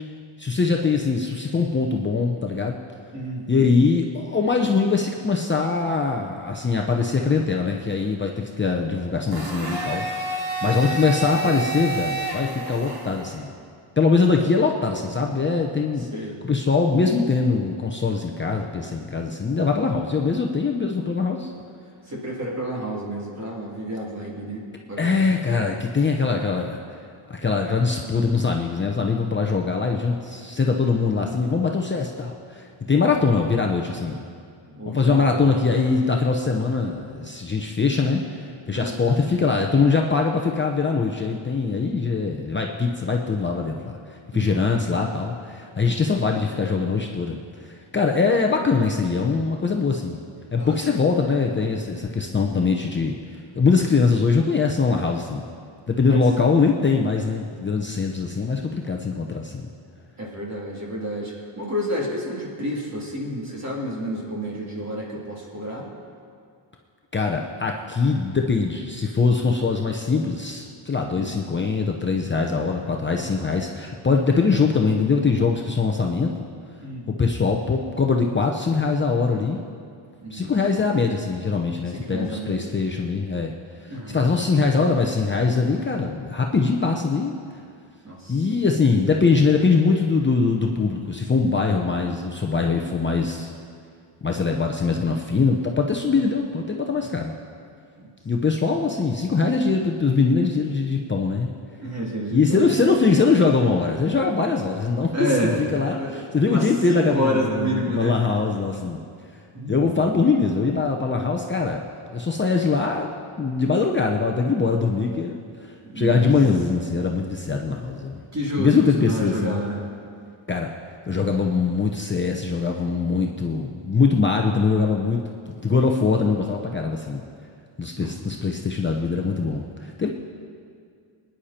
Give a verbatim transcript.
Se você já tem assim, se você for um ponto bom, tá ligado? Uhum. E aí, o mais ruim vai ser começar assim, a aparecer a clientela, né? Que aí vai ter que ter a divulgaçãozinha e tal. Mas vamos começar a aparecer, velho, vai ficar lotado assim. Pelo menos daqui é lotado, assim, sabe? É, tem o pessoal, mesmo tendo consoles em casa, P C em casa, assim, ainda vai pra lan house. Eu mesmo eu tenho, eu mesmo vou pra lan house. Você prefere pra lan house mesmo, pra viver a vibe, né? É, cara, que tem aquela, aquela, aquela, aquela disputa com os amigos, né? Os amigos vão pra lá jogar lá e junto, senta todo mundo lá assim, vamos bater um C S e tal. E tem maratona, vira a noite, assim. Vamos fazer uma maratona aqui, aí tá final de semana, a gente fecha, né? Fecha as portas e fica lá. Todo mundo já paga pra ficar virar a noite. Aí tem, aí já vai pizza, vai tudo lá pra dentro. Lá. Refrigerantes lá e tal. Aí a gente tem essa vibe de ficar jogando a noite toda. Cara, é bacana isso aí, é uma coisa boa assim. É bom que você volta, né? Tem essa questão também de. Muitas crianças hoje não conhecem uma lan house assim. Dependendo do local, nem tem mais, né? Grandes centros assim, é mais complicado se encontrar assim. É verdade, é verdade. Uma curiosidade, questão de preço assim, você sabe mais ou menos o médio de hora que eu posso cobrar? Cara, aqui depende. Se for os consoles mais simples, sei lá, dois reais e cinquenta, três reais a hora, quatro reais, cinco reais. Pode, depende do jogo também, entendeu? Tem jogos que são lançamento, hum. o pessoal cobra de quatro, cinco reais a hora ali. cinco reais é a média, assim, geralmente, né? Você pega uns Playstation ali, é. Você faz uns cinco reais a hora, mas cinco reais ali, cara, rapidinho passa ali. Nossa. E assim, depende, né? Depende muito do, do, do público. Se for um bairro mais, o seu bairro aí for mais. mais elevado, assim, mais grana fina, pode ter subido, entendeu? Pode ter que botar mais caro. E o pessoal, assim, cinco reais é dinheiro para os meninos, é dinheiro de, de pão, né? E você não, você não fica, você não joga uma hora, você joga várias horas, então é, você fica lá, você fica o dia inteiro na cabeça, na lan house, lá, assim. Eu falo por mim mesmo, eu ia para a lan house, cara, eu só saía de lá de madrugada, eu tenho que ir embora dormir, que chegava de manhã, assim, eu era muito viciado na house. Que jogo? Mesmo tendo P C, assim, cara. Eu jogava muito C S, jogava muito, muito Mario também, jogava muito, God of War também, eu gostava pra caramba, assim, dos, dos Playstation da vida, era muito bom. Tem,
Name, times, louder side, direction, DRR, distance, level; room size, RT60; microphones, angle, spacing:
voice 1, 0.4-2.8 3.5-13.5 14.0-16.1 16.4-21.5 25.0-26.8 27.3-34.3 34.9-50.2 50.5-55.5 55.9-59.7 67.1-76.3 77.1-79.6 80.3-83.5 83.8-87.3 88.3-93.5 94.2-97.3 98.2-101.5 102.3-109.0 109.7-111.8 112.1-113.1 113.4-118.2 118.6-119.6 120.5-120.8 121.1-127.2 127.8-130.1, left 4 dB, 25° left, 0 dB, 0.8 m, -22 dB
voice 2, 3.1-3.7 16.0-16.4 22.1-24.6 24.9-25.3 34.7-35.8 38.7-39.2 44.3-44.7 50.5-50.8 56.1-56.2 60.2-65.9 71.0-71.4 74.0-74.3 76.8-77.1 80.2-80.5 81.9-82.7 83.9-84.6 88.0-88.5 96.1-96.2 101.8-102.7 104.3-104.4 105.1-105.6 106.0-108.2 109.5-110.0 115.9-116.3 118.3-119.8 128.0-128.1, equal, 35° right, -3 dB, 3.1 m, -30 dB
Domestic sounds home sounds, 9.3-13.3, right 2 dB, 70° right, 3.5 m, -29 dB
22.5 x 10.5 x 4.4 m, 2.3 s
cardioid pair, 130°, 49 cm